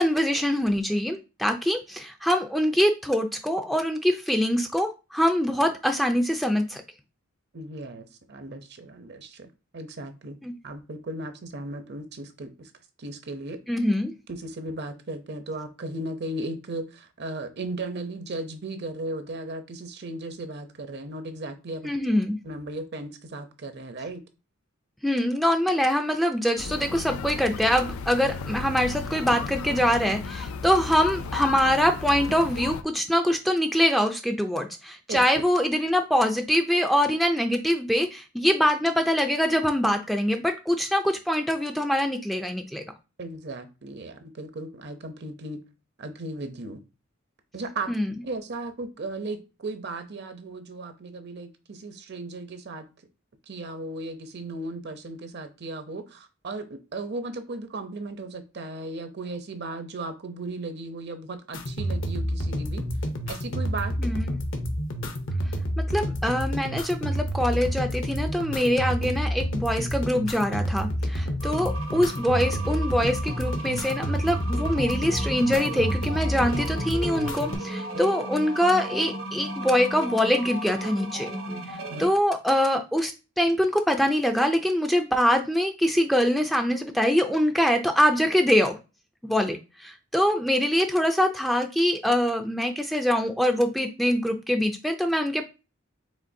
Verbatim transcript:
Conversation होनी चाहिए ताकि हम उनके थॉट्स को और उनकी फीलिंग्स को हम बहुत आसानी से समझ सकें। Yes, understood, understood. एग्ज़ैक्टली। हुँ। अब बिल्कुल मैं आपसे सहमत हूँ इस चीज़ के इस चीज़ के लिए। हुँ, हुँ। किसी से भी बात करते हैं तो आप कहीं न कहीं एक अ, इंटरनली जज भी कर रहे होते हैं अगर आप किसी स्ट्रेंजर से बात कर रहे हैं, नॉट एग्ज़ैक्टली आप हुँ, हुँ। मेंबर या फ्रेंड्स के साथ कर रहे हैं, राइट? हुँ, नॉर्मल है, हम मतलब जज तो देखो सबको ही करते हैं। अब अगर हमारे साथ कोई बात करके जा रहा है, तो हम हमारा पॉइंट ऑफ व्यू कुछ ना कुछ तो निकलेगा उसके टुवर्ड्स। चाहे वो इधर इन अ पॉज़िटिव वे और इन अ नेगेटिव वे, ये बाद में पता लगेगा जब हम बात करेंगे, बट कुछ ना कुछ पॉइंट ऑफ व्यू तो हमारा निकलेगा ही निकलेगा। एग्ज़ैक्टली, या बिल्कुल I completely agree with you. अच्छा, आपको हुँ। कोई ऐसा कोई लाइक कोई बात याद हो जो आपने कभी लाइक किसी स्ट्रेंजर के साथ किया हो या किसी नोन पर्सन के साथ किया हो और अ, वो मतलब कोई भी कॉम्प्लीमेंट हो सकता है या कोई ऐसी बात जो आपको बुरी लगी हो या बहुत अच्छी लगी हो किसी की भी, ऐसी कोई बात? हुँ। मतलब अ, मैंने जब मतलब कॉलेज जाती थी ना, तो मेरे आगे ना एक बॉयज़ का ग्रुप जा रहा था। तो उस बॉयज़ उन बॉयज़ के ग्रुप में से ना, मतलब वो मेरे लिए स्ट्रेंजर ही थे क्योंकि मैं जानती तो थी नहीं उनको। तो उनका ए एक बॉय का वॉलेट गिर गया था नीचे। तो अ, उस टाइम पे उनको पता नहीं लगा, लेकिन मुझे बाद में किसी गर्ल ने सामने से बताया ये उनका है, तो आप जाके दे आओ वॉलेट। तो मेरे लिए थोड़ा-सा था कि अ, मैं कैसे जाऊँ और वो भी इतने ग्रुप के बीच में, तो मैं उनके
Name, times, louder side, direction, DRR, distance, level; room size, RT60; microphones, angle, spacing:
voice 1, 0.0-6.8 10.4-10.5 13.7-14.1 21.8-22.4 25.0-42.8 47.9-48.1 64.0-64.3 65.9-81.3 81.7-88.7 89.2-95.4, equal, ahead, 4 dB, 0.3 m, -24 dB
voice 2, 7.5-9.5 9.7-10.4 10.6-12.7 13.0-13.6 14.3-21.9 22.4-24.2 35.1-35.2 43.2-45.6 46.0-46.8 47.5-47.9 48.2-52.9 53.5-62.8 63.3-63.9 72.7-72.8 77.9-78.0 81.9-82.0, right 2 dB, 55° right, 9 dB, 0.6 m, -36 dB
sound 1, 26.6-32.8, left 4 dB, 85° left, 0.4 m, -34 dB
sound 2, 61.5-77.5, equal, 65° left, 0.8 m, -29 dB
sound 3, 71.4-82.1, right 1 dB, 85° right, 1.2 m, -35 dB
5.0 x 3.7 x 2.6 m, 0.30 s
head